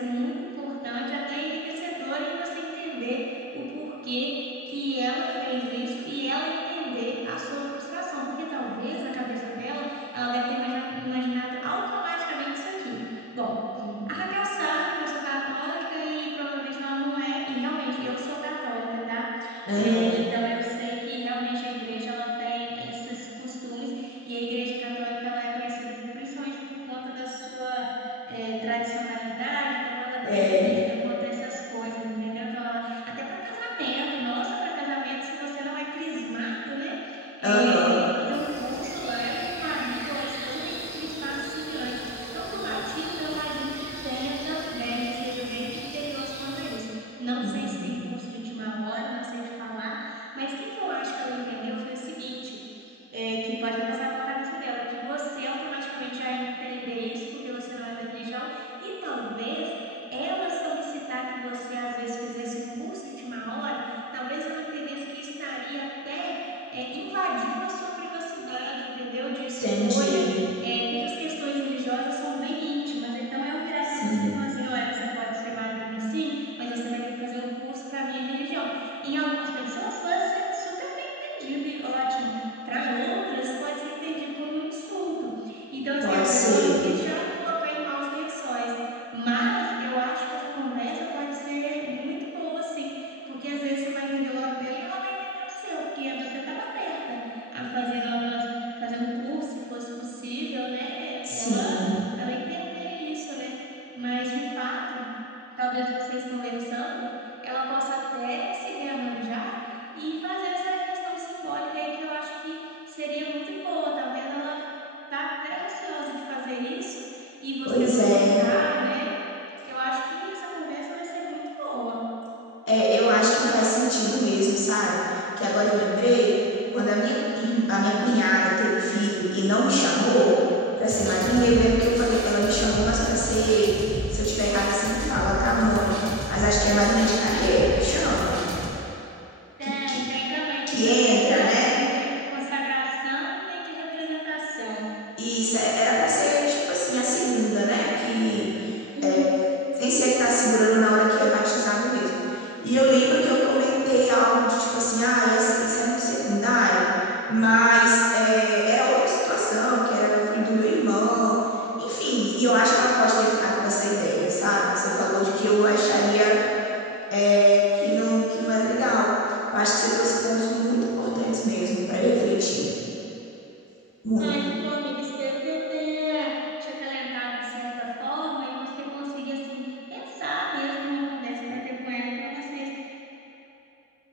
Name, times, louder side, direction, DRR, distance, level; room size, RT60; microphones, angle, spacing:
voice 1, 0.0-52.6 53.1-101.8 102.2-105.1 105.6-107.1 107.4-114.7 115.1-119.1 119.7-122.0 139.6-144.9 148.9-149.4 165.6-165.9 174.2-183.0, right 1 dB, 50° right, -4 dB, 1.1 m, -31 dB
voice 2, 19.7-20.1 30.2-30.7 37.4-38.0 47.4-47.9 69.6-70.4 74.0-74.3 86.0-86.8 101.3-102.0 117.7-118.5 122.7-126.3 126.7-130.4 130.8-133.7 134.1-135.9 136.3-138.4 139.9-140.0 140.7-141.7 145.2-149.2 149.8-161.4 161.8-166.4 167.1-169.1 169.5-172.7 174.0-174.3, equal, 65° left, -6 dB, 1.9 m, -22 dB
sound 1, 38.3-46.8, right 1 dB, 10° right, 0.7 m, -38 dB
sound 2, 130.9-138.7, right 1 dB, 85° right, 1.2 m, -32 dB
9.8 x 7.0 x 3.3 m, 3.0 s
head